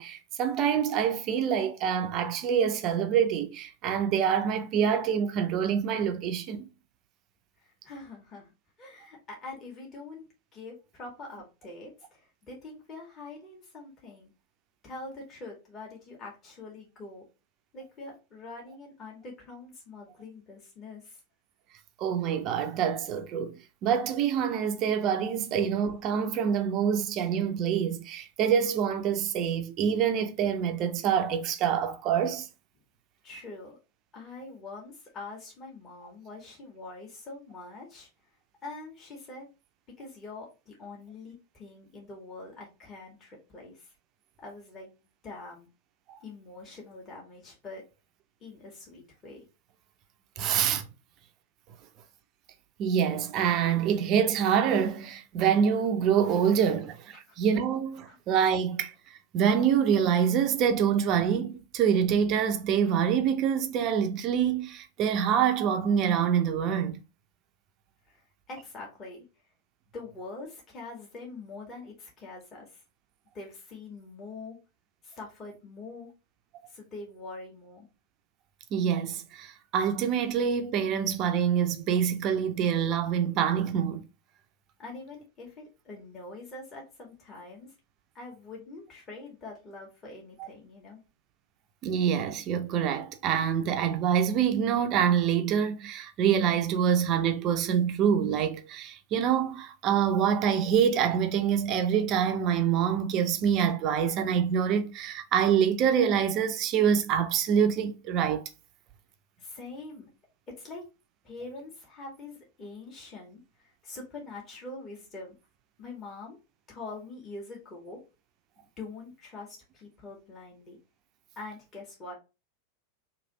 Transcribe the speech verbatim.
Sometimes I feel like I'm actually a celebrity and they are my P R team controlling my location. A- and if we don't give proper updates, they think we're hiding something. Tell the truth. Where did you actually go? Like we're running an underground smuggling business. Oh my God, that's so true. But to be honest, their worries, uh, you know, come from the most genuine place. They just want us safe, even if their methods are extra, of course. True. I once asked my mom why she worries so much, and she said, because you're the only thing in the world I can't replace. I was like, damn, emotional damage, but in a sweet way. Yes, and it hits harder when you grow older. You know, like when you realizes they don't worry to irritate us, they worry because they are literally their heart walking around in the world. Exactly. The world scares them more than it scares us. They've seen more, suffered more, so they worry more. Yes, ultimately, parents worrying is basically their love in panic mode. And even if it annoys us at some times, I wouldn't trade that love for anything, you know? Yes, you're correct. And the advice we ignored and later realized was one hundred percent true. Like, you know, uh, what I hate admitting is every time my mom gives me advice and I ignore it, I later realizes she was absolutely right. Same. It's like parents have this ancient supernatural wisdom. My mom told me years ago, don't trust people blindly. And guess what?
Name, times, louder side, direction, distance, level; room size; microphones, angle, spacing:
voice 1, 0.0-6.7 22.0-23.5 23.8-32.5 50.4-50.8 52.8-58.9 59.3-67.0 78.7-84.0 91.8-108.5, right 8 dB, 35° right, 0.5 m, -26 dB
voice 2, 7.6-8.5 8.8-10.2 10.5-14.3 14.8-17.2 17.7-21.2 33.2-33.8 34.1-38.1 38.6-39.5 40.0-43.9 44.4-44.9 45.2-45.7 46.2-47.8 48.4-49.5 57.3-57.4 58.1-58.2 68.1-69.3 69.9-72.8 73.3-74.6 75.0-76.1 76.7-77.9 84.8-87.7 88.1-91.0 109.4-110.1 110.5-110.8 111.2-115.4 115.8-116.4 116.7-118.0 118.8-120.8 121.3-122.1, left 3 dB, 25° left, 1.4 m, -44 dB
3.2 x 2.6 x 4.0 m
figure-of-eight pair, 90°, 0 cm